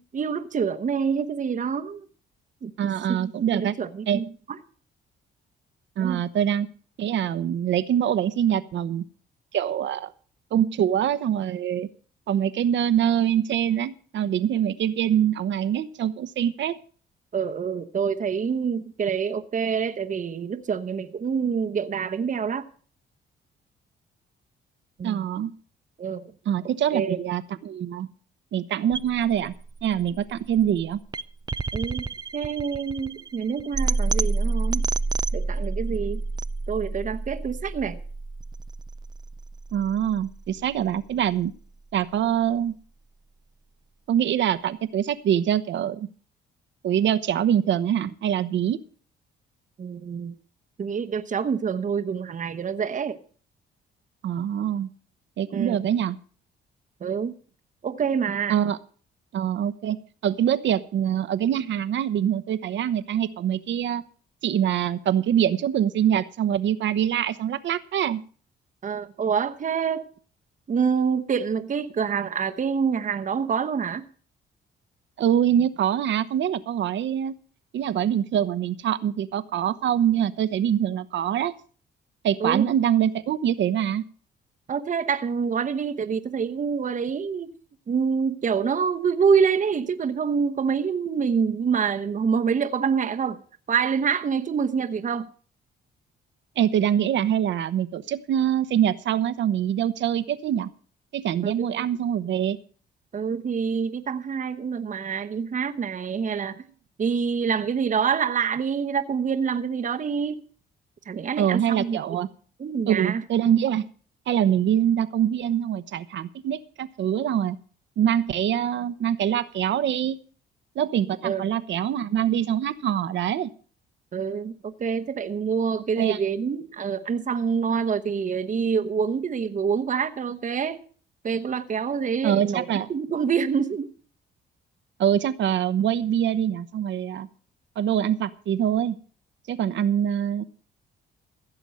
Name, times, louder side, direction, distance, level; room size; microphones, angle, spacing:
voice 1, 0.1-2.1 2.6-4.3 6.0-6.2 17.3-22.6 25.0-25.3 26.0-26.3 26.9-27.2 31.7-32.0 32.3-34.9 35.3-36.2 36.7-38.0 49.8-50.4 50.8-53.2 55.5-55.8 57.0-57.3 57.8-58.6 68.8-70.1 70.7-74.1 82.4-82.7 84.7-87.5 87.9-93.4 93.7-95.3 101.4-101.9 103.1-106.7 107.0-110.5 111.1-112.0 112.6-113.2 121.2-121.4 124.1-130.8 131.2-133.9, right 6 dB, 40° right, 1.0 m, -26 dB
voice 2, 2.8-3.7 4.1-4.2 6.0-6.7 7.0-9.0 9.5-10.1 10.5-11.9 12.3-16.8 25.0-25.5 26.5-28.1 28.5-29.5 29.8-31.0 39.7-41.5 41.9-42.7 44.1-46.1 46.8-48.8 54.2-54.9 55.4-56.2 58.5-58.8 59.3-60.0 60.2-64.0 64.4-68.2 75.2-77.3 77.7-81.5 82.2-84.0 96.6-100.7 101.1-102.6 111.4-112.3 112.9-113.8 114.3-117.6 118.0-120.2 120.7-123.5 125.9-126.2 132.2-132.9 135.0-137.3 137.8-139.0 139.5-140.4, right 10 dB, 70° right, 1.0 m, -24 dB
sound 1, 28.9-40.9, right 3 dB, 20° right, 0.5 m, -29 dB
15.5 x 7.0 x 7.7 m
cardioid pair, 90°, 20 cm